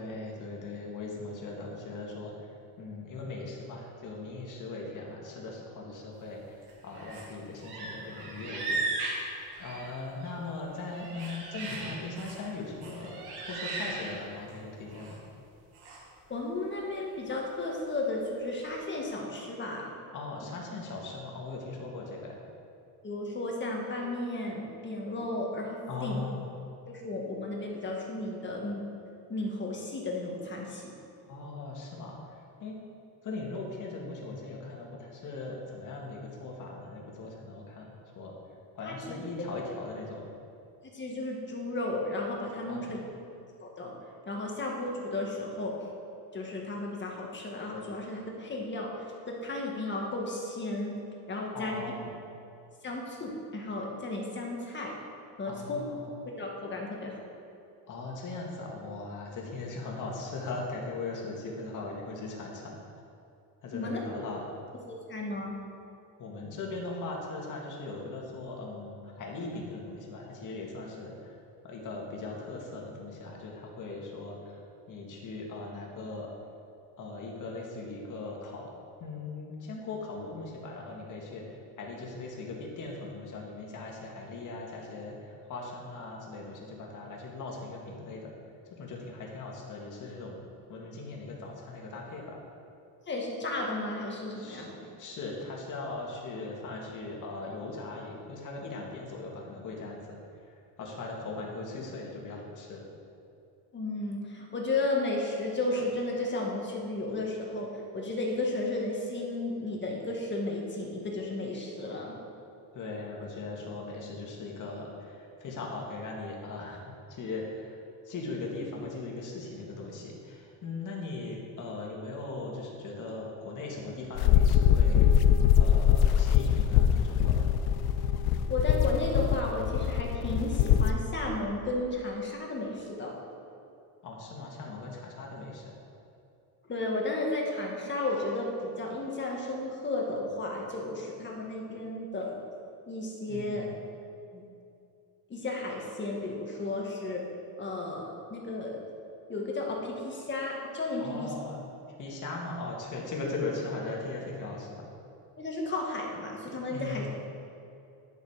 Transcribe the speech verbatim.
对对对，我也这么觉得。我觉得说，嗯，因为美食嘛，就民以食为天嘛，吃的时候就是会啊，让自己的心情会更愉悦一点。呃，那么在嗯，在你们那边湘山有什么特色菜系的吗？能够推荐的吗？我们那边比较特色的就是沙县小吃吧，哦，沙县小吃吗？哦，我有听说过这个哎。比如说像拌面、扁肉，然后粉，哦就是我我们那边比较出名的嗯闽侯系的那种菜系。哦，是吗？哎，粉饼肉片这个东西我之前有看到过，它是怎么样的一个做法呢？那个做成的，我看说好像它其实是一条一条的那种。它其实就是猪肉，然后把它弄成哦小的，然后下锅煮的时候，就是它会比较好吃了。然后主要是它的配料，它的汤一定要够鲜，然后加一哦香醋，然后加点香菜和葱，哦味道口感特别好。哦，这样子啊，哇，这听着就很好吃啊，感觉我有什么机会的话，我一定会去尝一尝，那真的是你们那边很好。有特色菜吗？我们这边的话，特色菜就是有一个叫做嗯海蛎饼这种东西吧，它其实也算是呃一个比较特色的东西啦，就是它会说你去啊、呃拿个呃一个类似于一个烤嗯煎锅烤的东西吧，然后你可以去海蛎就是类似于一个淀淀粉的东西，然后里面加一些海蛎啊，加一些花生啊之类的东西，就把它来去烙成一个饼类的，这种就挺还挺好吃的，也是那种我们经典的一个早餐的一个搭配吧。这也是炸的吗？还是什么呀？是，它是要去放下去，呃，油炸也油炸个一两遍左右吧，可能会这样子，然后出来的口感就会脆脆的，就比较好吃。嗯，我觉得美食就是真的，就像我们去旅游的时候，我觉得一个城市能吸引你的，一个是美景，一个就是美食了。对，我觉得说美食就是一个非常好可以让你，啊，去记住一个地方或记住一个事情的一个东西。嗯，那你，呃，有没有就是觉得国内什么地方的美食会，呃，吸引你呢？比如说我在国内的话，我其实还挺喜欢厦门跟长沙的美食的。哦，是吗？厦门跟长沙的美食。对，我当时在长沙，我觉得比较印象深刻的话，就是他们那边的一些嗯，一些海鲜，比如说是呃那个有一个叫哦皮皮虾，椒盐皮皮虾，哦，皮皮虾吗？哦，这这个这个吃法的听着挺挺好吃的。因为它是靠海的嘛，所以他们的海鲜嗯。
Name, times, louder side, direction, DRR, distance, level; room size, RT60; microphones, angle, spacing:
voice 1, 0.0-2.5 2.8-8.8 9.6-15.2 20.1-22.4 25.9-26.4 31.3-32.8 33.2-38.3 38.7-40.2 42.6-42.9 51.5-52.1 55.5-56.2 57.9-62.8 63.6-64.4 66.2-71.4 71.6-74.6 74.9-76.3 77.0-78.7 79.0-88.3 88.7-90.4 90.7-92.4 94.4-100.0 100.5-102.8 112.7-116.8 117.1-117.8 118.0-125.3 125.6-127.5 134.0-135.7 143.3-143.7 151.0-151.6 152.0-154.9 156.7-157.0, left 3 dB, 55° left, -1 dB, 2.2 m, -39 dB
Yellow-tailed Black Cockatoos, 6.7-7.3 7.6-10.3 10.7-12.4 12.8-14.6 14.9-15.1 15.7-16.0, right 3 dB, 85° right, 2.5 m, -37 dB
voice 2, 16.3-19.9 23.0-26.2 26.9-28.8 29.3-30.9 38.8-38.9 40.9-43.0 43.6-43.9 44.3-45.7 46.3-48.9 49.4-51.0 51.3-51.8 52.8-54.9 55.4-55.8 56.4-57.1 63.7-64.0 64.9-65.6 93.1-94.7 103.7-107.7 107.9-112.1 128.5-133.1 136.7-142.4 142.9-143.7 144.3-144.4 145.3-147.2 147.6-148.8 149.3-151.3 155.4-157.1, left 2 dB, 30° left, -1 dB, 1.8 m, -33 dB
sound 1, 124.2-130.9, left 9 dB, 70° left, 0.6 m, -23 dB
10.5 x 7.4 x 5.0 m, 2.6 s
cardioid pair, 130°, 38 cm